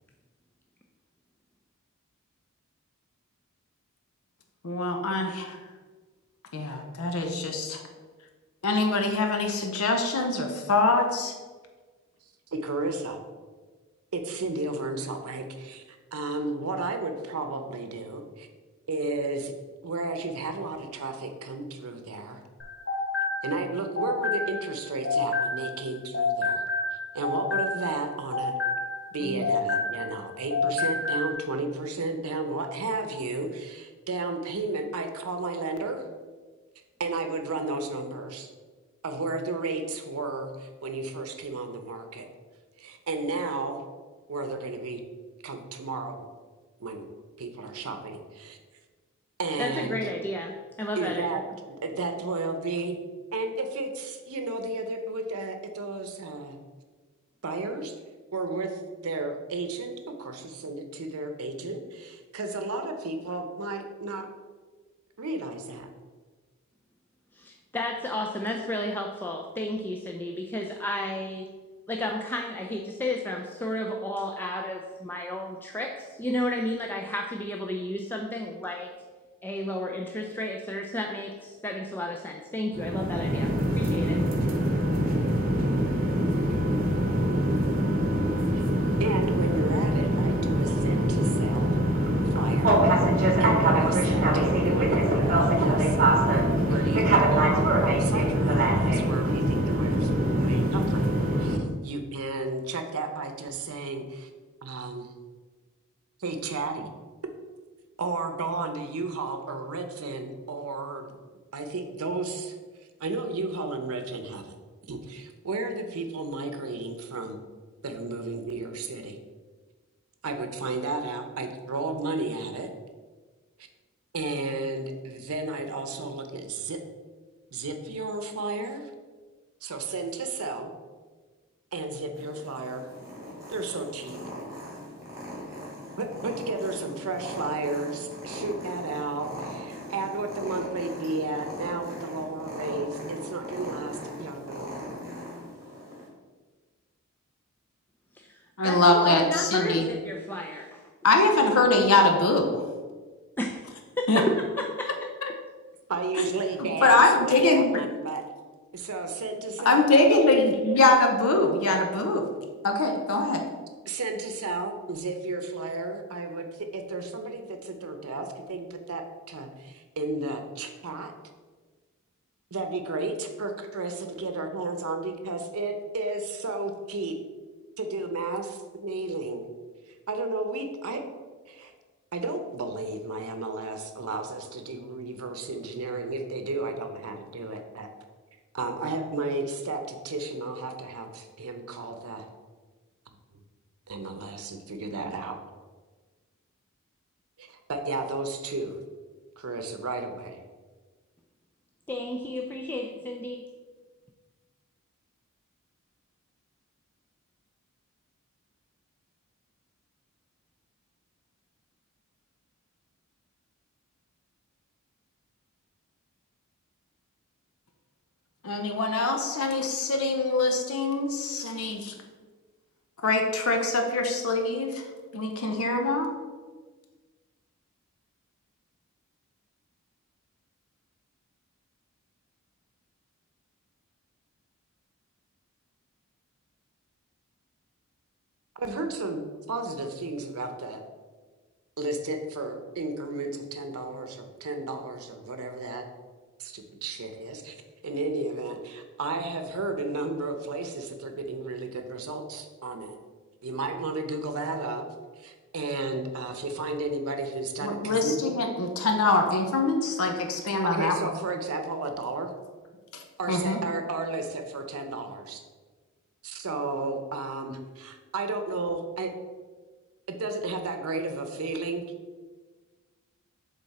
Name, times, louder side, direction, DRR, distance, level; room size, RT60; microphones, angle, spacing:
voice 1, 4.6-5.6 6.5-7.8 8.6-11.3 148.6-149.9 151.0-152.6 154.1-154.2 156.2-156.3 156.6-157.7 159.7-162.3 162.6-163.4 218.4-221.9 223.0-224.8 225.1-226.1 257.6-261.0 263.3-263.6, left 2 dB, 85° left, 3 dB, 0.7 m, -23 dB
voice 2, 12.5-13.2 14.1-18.5 18.9-19.5 19.8-22.4 23.4-26.6 27.1-28.5 29.1-36.1 37.0-38.5 39.0-42.3 42.8-43.8 44.3-45.0 45.4-46.3 46.8-47.1 47.4-48.6 49.4-50.0 51.0-51.4 51.7-53.0 53.3-56.6 57.4-57.9 58.3-64.3 65.2-65.9 88.5-88.6 89.0-91.7 92.3-92.8 93.1-96.0 96.6-101.1 101.4-101.6 101.8-104.3 104.6-105.1 106.2-106.9 108.0-111.1 111.5-112.6 113.0-114.5 114.9-117.4 117.8-119.2 120.2-122.7 124.1-126.8 127.5-128.9 129.6-130.7 131.7-132.9 133.5-134.2 136.0-144.7 155.9-158.2 158.7-159.8 163.9-171.1 172.5-177.2 177.8-179.4 180.1-181.0 181.5-181.7 182.1-187.9 188.5-192.3 193.9-195.4 197.4-198.8 199.4-200.4 238.6-240.8 241.8-245.8 246.4-247.6 247.8-253.0 253.4-254.8 255.2-258.1 260.6-262.3 263.2-265.4 266.2-269.1 270.1-271.8, right 3 dB, 90° right, 7 dB, 0.7 m, -33 dB
sound 1, 22.6-25.9 26.1-30.2 30.5-31.3, left 3 dB, 50° left, 1.0 m, -28 dB
voice 3, 49.6-51.4 67.4-71.5 71.9-78.9 79.4-84.2 148.2-150.8 153.4-154.9 201.9-203.5, left 1 dB, 10° left, 1 dB, 0.4 m, -32 dB
sound 2, 82.7-101.6, right 1 dB, 40° right, 0.9 m, -24 dB
Purr, 132.1-146.1, equal, 15° right, 1.6 m, -40 dB
7.3 x 3.7 x 4.2 m, 1.4 s
head